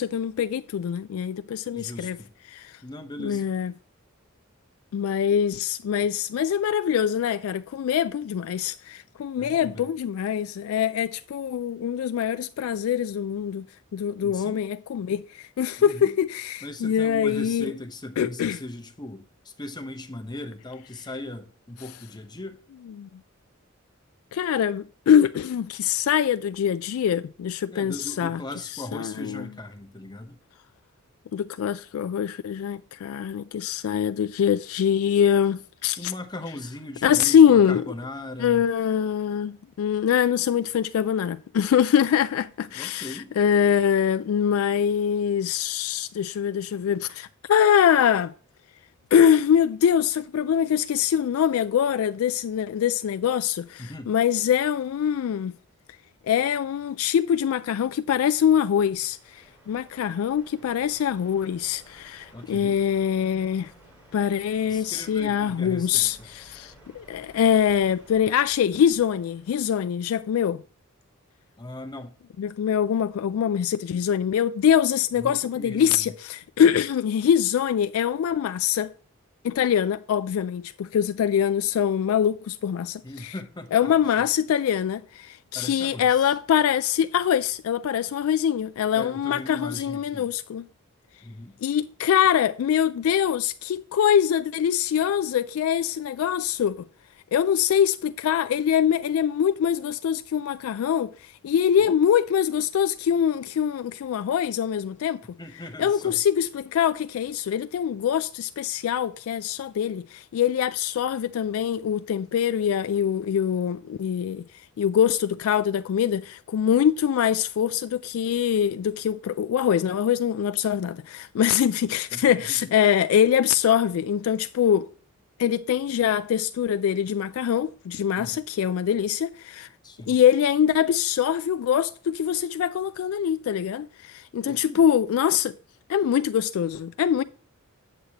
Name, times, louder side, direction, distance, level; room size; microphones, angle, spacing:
voice 1, 0.0-2.2 2.5-2.8 3.2-3.7 4.9-13.7 13.9-17.7 18.2-18.6 22.9-23.1 24.3-28.4 28.7-29.5 31.3-36.1 37.0-37.8 38.4-48.3 49.1-55.5 56.3-63.7 64.1-70.6 72.4-78.9 79.4-83.3 83.7-90.7 91.6-96.9 97.3-105.2 105.8-124.9 125.4-129.7 130.1-135.6 135.9-137.2, left 9 dB, 80° left, 0.3 m, -23 dB
voice 2, 1.7-2.3 2.8-3.5 9.3-9.9 14.2-14.6 15.8-16.1 16.6-22.6 27.7-30.4 36.0-38.6 42.7-43.3 53.8-54.1 62.3-62.8 64.7-66.3 71.6-72.1 75.1-76.0 83.0-83.9 84.2-84.3 85.5-86.3 88.9-90.3 91.2-91.5 101.8-102.0 105.4-106.2 122.1-122.4 128.2-128.3 129.8-130.2 134.3-134.8, left 1 dB, 20° left, 0.9 m, -38 dB
Truck, 58.6-69.8, equal, 5° right, 3.8 m, -54 dB
8.0 x 7.9 x 2.8 m
head